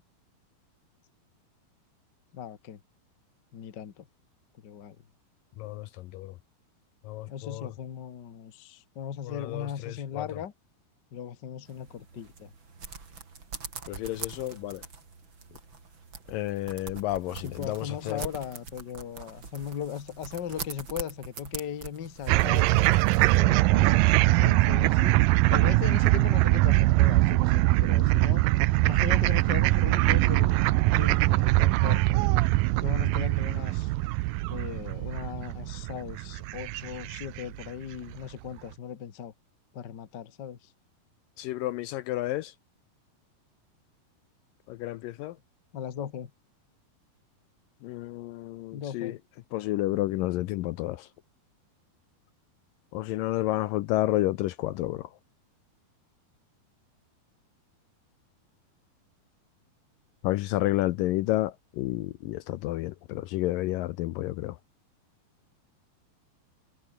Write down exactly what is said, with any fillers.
Ah, ok, ni tanto, pero igual. No, no es tanto, bro. Vamos No sé si por hacemos, vamos a hacer uno, dos, una tres, sesión cuatro. larga y luego hacemos una cortita. ¿Prefieres eso? Vale. Eh, va, pues Tipo, intentamos hacemos hacer. ahora, rollo, hacemos lo, hacemos lo que se pueda hasta que toque ir a misa y tal. A veces en ese tiempo no sé qué pasa, pero si no, imagínate que nos quedamos en un tiempo y luego nos quedan de unas, eh, unas, ¿sabes? ocho, siete, por ahí, no sé cuántas, no lo he pensado, para rematar, ¿sabes? Sí, bro, ¿misa qué hora es? ¿A qué hora empieza? A las doce. Mm, sí, doce. es posible, bro, que nos dé tiempo a todas. O si no, nos van a faltar rollo tres, cuatro, bro. A ver si se arregla el temita y, y está todo bien. Pero sí que debería dar tiempo, yo creo.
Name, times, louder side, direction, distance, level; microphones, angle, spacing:
voice 1, 2.3-2.8 3.5-4.1 4.6-5.0 7.3-10.5 11.1-12.5 17.4-22.7 23.3-25.1 25.5-28.4 28.8-30.6 31.0-32.3 32.8-33.9 34.5-39.3 39.7-40.7 45.7-46.3 48.7-49.2, left 9 dB, 60° left, 1.1 m, -38 dB
voice 2, 5.6-6.3 7.1-7.7 9.2-10.2 13.9-14.8 16.3-18.2 41.4-42.5 44.7-45.4 47.8-49.1 49.5-51.1 52.9-55.1 60.2-64.6, left 16 dB, 80° left, 2.2 m, -30 dB
sound 1, 11.7-23.4, right 4 dB, 30° right, 3.8 m, -43 dB
sound 2, 22.3-37.6, right 19 dB, 85° right, 2.1 m, -22 dB
omnidirectional pair, 4.4 m